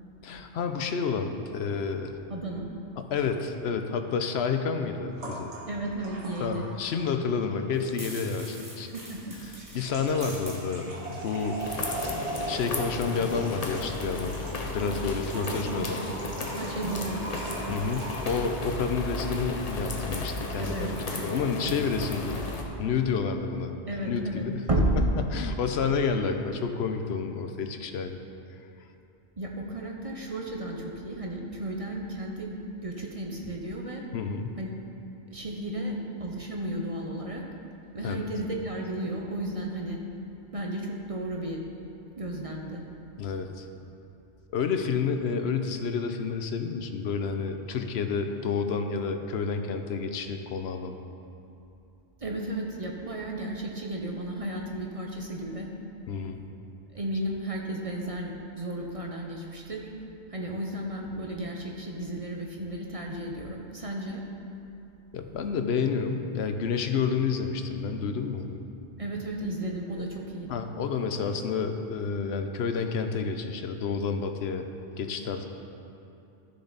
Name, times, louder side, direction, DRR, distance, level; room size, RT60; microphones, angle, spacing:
voice 1, 0.2-2.2 3.0-5.5 6.4-8.9 9.7-11.6 12.5-14.4 14.6-16.0 17.7-20.9 21.2-22.4 22.8-23.7 24.0-24.6 25.2-28.2 34.1-34.5 38.0-38.3 43.2-43.7 44.5-50.9 56.1-56.4 65.1-68.6 70.0-70.1 70.5-74.7 75.0-75.4, left 5 dB, 70° left, 6 dB, 0.9 m, -29 dB
voice 2, 2.3-2.7 5.7-6.7 8.9-9.4 15.4-15.9 16.5-17.3 20.6-21.4 21.6-21.7 23.9-25.0 29.4-34.0 34.6-34.7 35.3-37.4 37.9-40.0 40.5-41.6 42.2-42.8 52.2-55.7 56.9-59.9 60.3-64.2 69.0-70.6, right 1 dB, 35° right, 0 dB, 0.8 m, -33 dB
sound 1, 5.2-7.1 7.4-7.5 9.3-18.4, right 2 dB, 75° right, 1.5 m, -39 dB
Kochendes Wasser auf Herd, 7.7-18.1, right 1 dB, 15° right, 1.5 m, -49 dB
sound 2, 11.6-22.6, left 2 dB, 35° left, 0.8 m, -34 dB
13.0 x 6.9 x 4.0 m, 2.8 s
omnidirectional pair, 1.2 m